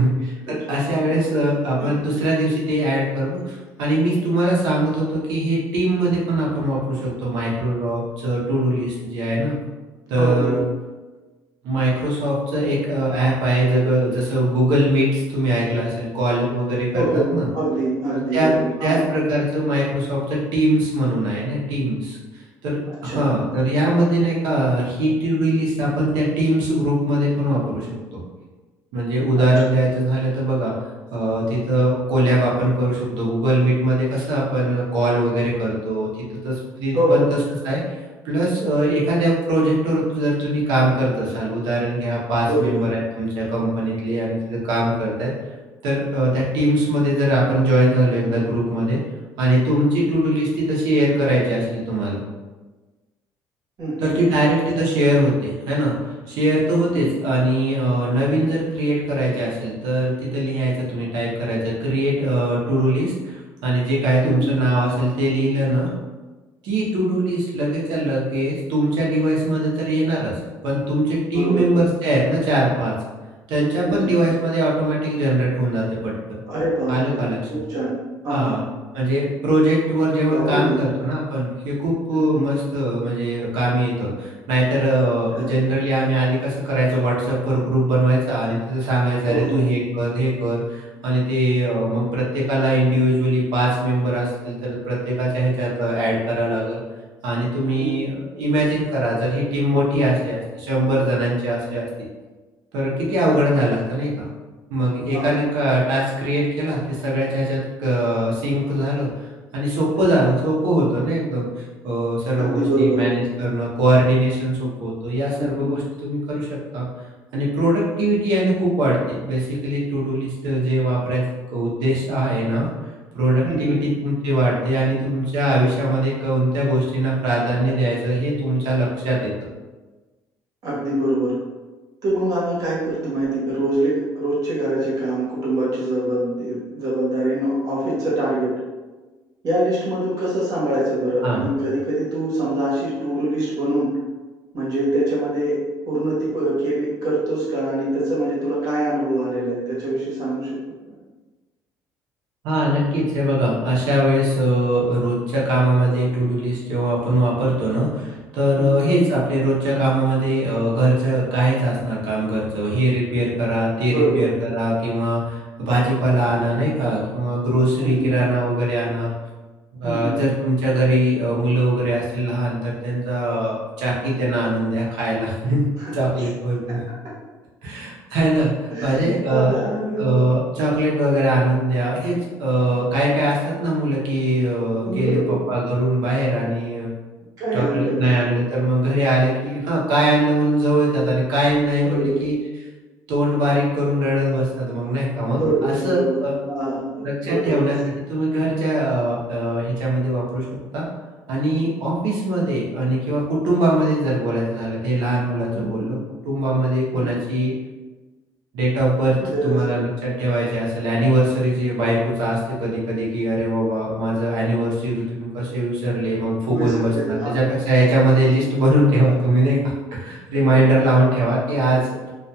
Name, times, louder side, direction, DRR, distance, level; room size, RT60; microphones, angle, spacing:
voice 1, 0.0-9.6 10.1-10.6 11.6-17.5 18.1-18.5 18.8-28.2 28.9-30.7 31.1-37.4 37.6-38.0 38.2-45.3 45.8-49.0 49.4-52.2 54.0-65.9 66.6-72.9 73.5-76.4 76.9-77.4 78.3-78.6 78.9-96.8 97.2-101.8 102.7-104.3 104.7-109.2 109.5-111.5 111.8-116.9 117.3-122.7 123.1-129.3 141.2-141.5 152.4-169.1 169.8-175.6 175.9-176.8 177.6-179.6 180.0-186.9 187.5-192.4 193.1-196.3 197.0-197.8 198.1-200.5 200.7-200.8 201.3-206.0 206.2-207.5 208.5-219.6 219.9-221.9, right 1 dB, 85° right, -4 dB, 0.8 m, -21 dB
voice 2, 10.1-10.5 16.9-19.0 23.0-23.2 29.4-29.5 36.9-37.3 42.4-42.8 53.8-54.2 56.8-57.1 64.2-64.6 71.3-71.7 73.8-74.1 76.5-77.2 77.5-78.0 78.2-78.6 80.3-80.8 82.1-82.5 85.3-85.5 89.2-89.6 97.8-97.9 103.3-103.4 105.1-105.3 110.0-110.1 112.4-113.2 115.4-115.7 123.4-123.8 130.6-131.3 132.0-138.5 139.4-143.9 144.5-145.6 145.9-150.6 158.6-158.7 163.8-164.3 167.8-168.1 169.8-170.2 175.8-176.0 176.7-176.8 178.7-180.1 184.8-185.3 187.4-188.1 191.8-192.2 195.4-197.7 205.5-205.9 206.9-207.1 209.2-209.6 216.5-217.4 220.0-220.6, right 1 dB, 60° right, -6 dB, 1.2 m, -24 dB
2.6 x 2.4 x 2.2 m, 1.2 s
cardioid pair, 100°, 7 cm